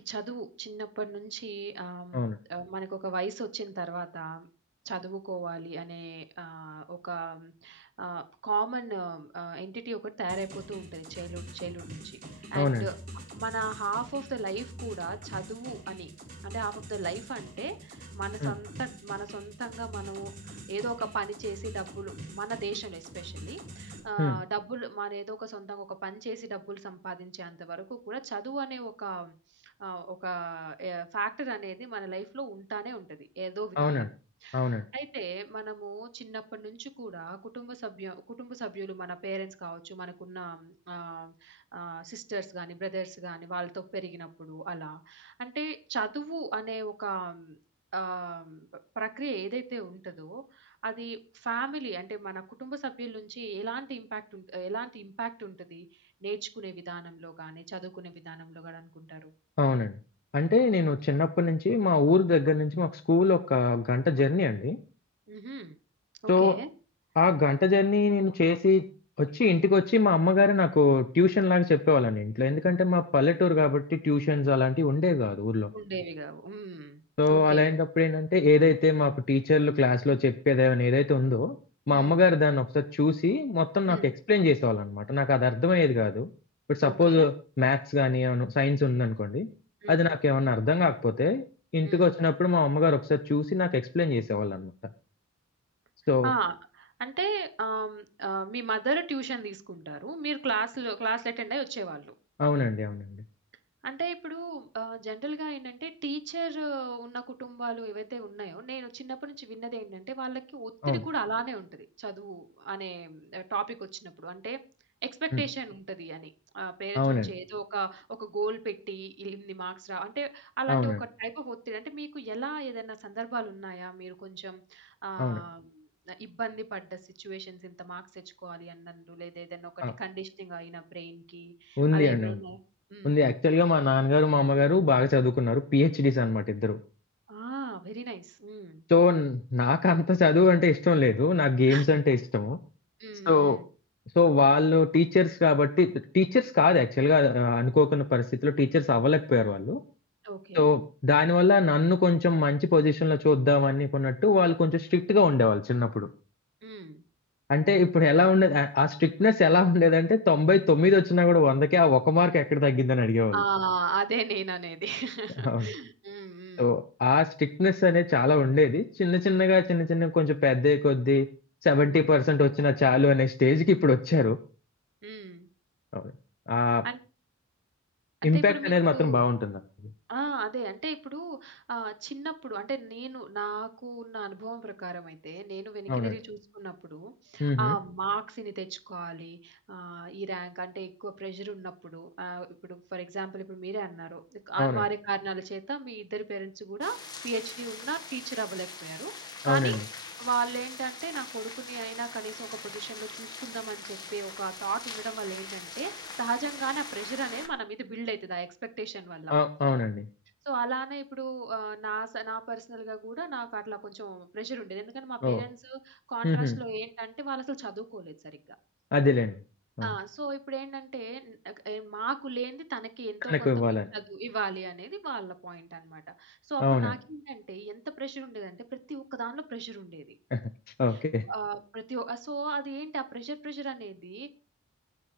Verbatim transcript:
చదువు చిన్నప్పటి నుంచి ఆహ్, అవును. ఆహ్, మనకొక వయసొచ్చిన తర్వాత చదువుకోవాలి అనే ఆహ్, ఒక ఆహ్, కామన్ ఆహ్, ఎంటిటీ ఒకటి తయారైపోతూ ఉంటది చైల్డ్‌హుడ్ చైల్డ్‌హుడ్ నుంచి. అండ్ అవునండి. మన హాఫ్ ఆఫ్ ద లైఫ్ కూడా చదువు అని అంటే హాఫ్ ఆఫ్ ద లైఫ్ అంటే మన హ్మ్. సొంత మన సొంతంగా మనం ఏదో ఒక పని చేసి డబ్బులు మన దేశంలో ఎస్పెషల్లీ హ్మ్. ఆహ్, డబ్బులు మనేదో ఒక సొంతంగా ఒక పని చేసి డబ్బులు సంపాదించేంత వరకు కూడా చదువు అనే ఒక ఆహ్, ఒక ఆహ్, ఫ్యాక్టర్ అనేది మన లైఫ్‌లో ఉంటానే ఉంటది ఏదో విధంగా. అవునండి. అవునండి. అయితే మనము చిన్నప్పటి నుంచి కూడా కుటుంబ సభ్య కుటుంబ సభ్యులు మన పేరెంట్స్ కావచ్చు, మనకున్న ఆహ్, ఆహ్, సిస్టర్స్ గాని, బ్రదర్స్ గాని వాళ్ళతో పెరిగినప్పుడు అలా. అంటే చదువు అనే ఒక ఆహ్, ప్రక్రియ ఏదైతే ఉంటదో అది ఫ్యామిలీ అంటే మన కుటుంబ సభ్యుల నుంచి ఎలాంటి ఇంపాక్ట్ ఉంట్ ఎలాంటి ఇంపాక్ట్ ఉంటది? నేర్చుకునే విధానంలో గాని, చదువుకునే విధానంలో గాని అనుకుంటారు? అవునండి. అంటే నేను చిన్నప్పటి నుంచి మా ఊరు దగ్గర నుంచి మాకు స్కూల్ ఒక గంట జర్నీ అండి. హుహు. So, okay. ఆ గంట జర్నీ నేను చేసి వచ్చి ఇంటికొచ్చి మా అమ్మగారు నాకు ట్యూషన్‌లాగా చెప్పేవాళ్ళండి ఇంట్లో. ఎందుకంటే మా పల్లెటూరు కాబట్టి ట్యూషన్స్ అలాంటివి ఉండేవి గాదు ఊర్లో. ఉండేవి గావు. హ్మ్. So, okay. అలాంటప్పుడేంటంటే ఏదైతే మాకు టీచర్లు క్లాస్‌లో చెప్పేదేమైనా ఏదైతే ఉందో, మా హ్మ్. అమ్మగారు దాన్ని ఒకసారి చూసి మొత్తం నాకు హ్మ్. ఎక్స్‌ప్లెయిన్ చేసేవాళ్ళనమాట. నాకది అర్థమయ్యేది గాదు. ఇప్పుడు సపోజ్ ఓకే. మ్యాథ్స్ గాని, ఏమన్నా సైన్స్ ఉందనుకోండి, అది హ్మ్. నాకేమన్నా అర్థం గాకపోతే హ్మ్. ఇంటికొచ్చినప్పుడు మా అమ్మగారు ఒకసారి చూసి నాకు ఎక్స్‌ప్లెయిన్ చేసేవాళ్ళనమాట. సో ఆ! అంటే ఆహ్, ఆహ్, మీ మదర్ ట్యూషన్ తీసుకుంటారు. మీరు క్లాస్‌లో క్లాస్‌లు అటెండ్ అయ్యి వచ్చేవాళ్ళు. అవునండి. అవునండి. అంటే ఇప్పుడు ఆహ్, జనరల్‌గా ఏంటంటే టీచర్ ఉన్న కుటుంబాలు ఏవైతే ఉన్నాయో, నేను చిన్నప్పటి నుంచి విన్నదేంటంటే వాళ్ళకి ఒత్తిడి అవును. కూడా అలానే ఉంటది. చదువు అనే టాపిక్ వచ్చినప్పుడు. అంటే హ్మ్. ఎక్స్‌పెక్టేషన్ ఉంటది అని. ఆహ్, పేరెంట్స్ నుంచి అవునండి. ఏదో ఒక, ఒక గోల్ పెట్టి ఇన్ని మార్క్స్ రా అంటే అలాంటి ఒక అవునండి. టైప్ ఆఫ్ ఒత్తిడి. అంటే మీకు ఎలా ఏదైనా సందర్భాలున్నాయా? మీరు కొంచెం అవును. ఆహ్, ఇబ్బంది పడ్డ సిట్యుయేషన్స్ ఇంత మార్క్స్ తెచ్చుకోవాలి అన్నట్టు లేదా ఏదైనా ఆ! ఒకటి కండిషనింగ్ అయిన బ్రెయిన్‌కి ఉంది అలా అండి. ఏమైనా ఉంది. ఉన్నాయా? హ్మ్. ఉంది. యాక్చువల్‌గా మా నాన్నగారు, మా అమ్మగారు బాగా చదువుకున్నారు. పీహెచ్‌డీస్ అన్నమాట ఇద్దరు. ఆ! Very nice. హ్మ్. సో, నాకంత చదువంటే ఇష్టం లేదు. నాకు గేమ్స్ అంటే ఇష్టము. హ్మ్. సో, హ్మ్. సో వాళ్ళు టీచర్స్ కాబట్టి టీచర్స్ కాదు యాక్చువల్‌గా ఆహ్, అనుకోకున్న పరిస్థితిలో టీచర్స్ అవ్వలేకపోయారు వాళ్ళు. ఓకే. సో, దానివల్ల నన్ను కొంచెం మంచి పొజిషన్‌లో చూద్దాం అనుకున్నట్టు వాళ్ళు కొంచెం స్ట్రిక్ట్‌గా ఉండేవాళ్ళు చిన్నప్పుడు. హ్మ్. అంటే ఇప్పుడు ఎలా ఉండేది ఆహ్, ఆ స్ట్రిక్ట్‌నెస్ ఎలా ఉండేదంటే తొంభై తొమ్మిది వచ్చినా కూడా వందకి ఆ ఒక మార్క్ ఎక్కడ తగ్గిద్దని ఆ! అడిగేవాళ్ళు. అదే నేననేది. అవును. హ్మ్. సో, హ్మ్. ఆ స్ట్రిక్ట్‌నెస్ అనేది చాలా ఉండేది. చిన్న చిన్నగా, చిన్న చిన్నగా కొంచెం పెద్దయ్యే కొద్దీ డెబ్బై శాతం వచ్చినా చాలు అనే స్టేజ్‌కి ఇప్పుడొచ్చారు. హ్మ్. అవును. ఆ అన్ అంటే ఇప్పుడు ఇంపాక్ట్ అనేది మీకు మాత్రం బావుంటుందండి. ఆ! అదే. అంటే ఇప్పుడు ఆహ్, చిన్నప్పుడు అంటే నేను నాకు ఉన్న అనుభవం ప్రకారం అయితే నేను వెనక్కి తిరిగి అవునండి. చూసుకున్నప్పుడు హుహు. ఆహ్, మార్క్స్ ఇన్ని తెచ్చుకోవాలి. ఆహ్, ఈ ర్యాంక్ అంటే ఎక్కువ ప్రెషర్ ఉన్నప్పుడు ఆహ్, ఇప్పుడు ఫర్ ఎగ్జాంపుల్ ఇప్పుడు మీరే అన్నారు. అవునండి. అనివార్య కారణాల చేత మీ ఇద్దరి పేరెంట్స్ గూడా పీహెచ్‌డీ ఉన్న టీచర్ అవ్వలేకపోయారు. కానీ అవునండి. వాళ్ళేంటంటే నా కొడుకుని అయినా కనీసం ఒక పొజిషన్‌లో చూసుకుందాం అని చెప్పి ఒక థాట్ ఉండడం వల్ల ఏంటంటే సహజంగానే ఆ ప్రెషర్ అనేది మన మీద బిల్డ్ అయితది. ఆ ఎక్స్‌పెక్టేషన్ వల్ల. అ అవునండి. సో, అలానే ఇప్పుడు ఆహ్, నా స నా పర్సనల్‌గా గూడా నాకట్లా కొంచెం ప్రెషరుండేది. ఎందుకంటే మా ఓహ్! పేరెంట్స్ హుహు. కాంట్రాస్ట్‌లో ఏంటంటే వాళ్ళసలు చదువుకోలేదు సరిగ్గా. అదేలెండి. ఆ! అవును. సో, ఇప్పుడేంటంటే న్ అక్ ఎ మాకు లేనిది తనకి ఎంతో తనకు కొంత మేము ఇవ్వాలని. చదువు ఇవ్వాలి అనేది వాళ్ళ పాయింటనమాట. సో, అప్పుడు అవునండి. నాకేంటంటే ఎంత ప్రెషరుండేదంటే ప్రతి ఒక్క దానిలో ప్రెషరుండేది. ఓకే. ఆహ్, ప్రతి ఒ సో, అది ఏంటి ఆ ప్రెషర్ ప్రెషర్ అనేది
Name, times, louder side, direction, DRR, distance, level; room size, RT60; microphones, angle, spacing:
voice 1, 0.0-4.5 4.8-12.2 12.5-13.0 13.3-16.1 16.4-29.3 29.8-34.0 34.4-47.6 47.9-48.7 49.0-55.9 56.2-59.3 65.3-65.8 66.2-66.7 75.7-77.0 77.3-77.7 81.9-82.2 83.9-84.1 86.8-87.3 89.8-90.0 91.8-92.1 96.2-102.1 103.8-114.6 115.2-132.6 132.9-133.2 137.3-138.8 141.7-141.9 143.0-143.7 150.2-150.7 156.6-157.0 163.3-166.8 169.3-169.5 171.8-172.1 175.0-175.5 176.7-177.0 178.2-179.3 180.1-199.8 200.2-208.5 208.8-209.3 210.5-218.1 219.8-228.6 228.9-230.2 230.9-231.0 231.3-234.3, right 4 dB, 60° right, 12 dB, 1.0 m, -36 dB
sound 1, 10.3-24.0, right 1 dB, 40° right, 4.2 m, -45 dB
voice 2, 12.5-12.9 18.4-18.5 24.2-24.4 33.8-34.1 34.5-34.8 59.6-60.0 60.3-64.8 66.3-66.6 67.2-68.8 69.2-75.7 77.2-81.6 81.9-86.3 86.7-89.5 89.9-91.5 91.7-94.7 96.1-96.3 102.4-103.2 110.8-111.0 115.3-115.4 116.9-117.3 120.7-121.0 125.2-125.4 129.8-129.9 131.8-132.4 133.0-136.8 138.9-142.6 143.3-143.6 144.2-149.8 150.5-156.1 157.5-163.4 165.4-165.7 166.6-171.3 171.6-174.4 175.9-176.0 176.5-176.8 178.2-179.6 185.9-186.1 187.4-187.8 194.5-194.8 199.4-199.8 209.3-210.0 215.2-215.4 216.2-216.6 218.9-219.4 219.8-219.9 223.3-223.9 226.6-226.9 230.3-230.4 230.8-231.2, left 4 dB, 50° left, 12 dB, 0.6 m, -23 dB
sound 2, 196.8-207.5, left 4 dB, 20° left, 1.6 m, -42 dB
23.5 x 9.7 x 3.3 m, 0.34 s
head